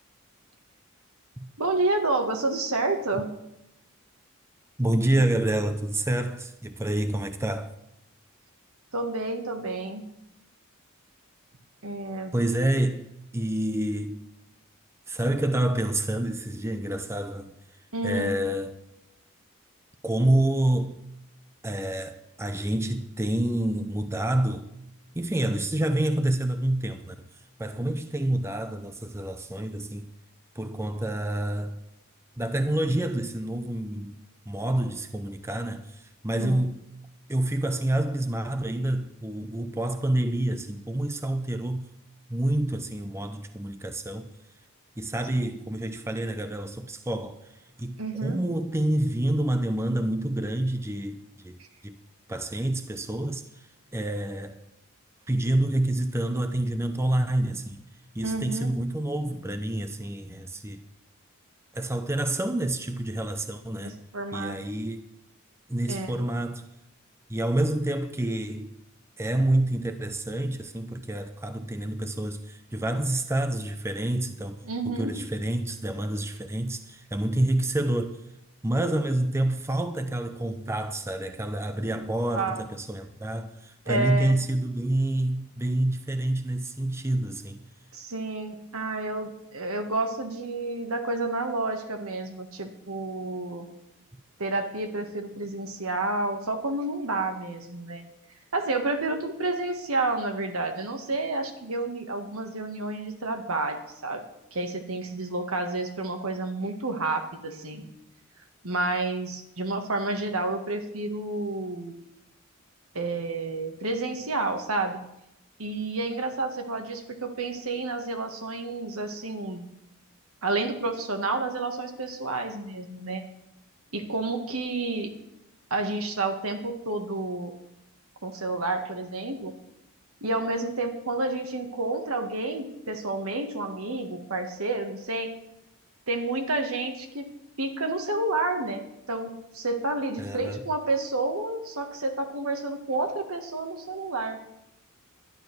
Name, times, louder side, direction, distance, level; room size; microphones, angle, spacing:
voice 1, 1.6-3.3 8.9-10.0 11.8-12.3 17.9-18.3 36.4-36.5 48.0-48.4 58.2-58.7 63.8-64.6 65.9-66.1 74.6-75.1 82.3-82.6 83.9-84.3 87.9-93.7 94.4-98.0 98.5-104.2 104.5-107.8 108.6-112.0 112.9-115.0 115.6-119.6 120.4-123.2 123.9-125.1 125.7-127.5 128.2-129.5 130.2-135.3 136.1-137.3 137.6-144.4, right 2 dB, 80° right, 1.8 m, -30 dB
voice 2, 4.8-7.7 12.3-13.1 13.3-14.2 15.1-17.5 18.0-18.8 20.0-21.0 21.6-24.7 25.1-27.2 27.6-30.1 30.6-31.8 32.4-34.1 34.5-36.8 37.3-41.9 42.3-44.3 45.0-47.5 47.8-52.0 52.3-53.6 53.9-54.6 55.3-57.9 58.1-60.8 61.7-64.0 64.3-65.1 65.7-66.6 67.3-68.7 69.2-78.2 78.6-87.6 140.2-140.6, right 1 dB, 10° right, 0.6 m, -28 dB
11.5 x 11.5 x 6.1 m
head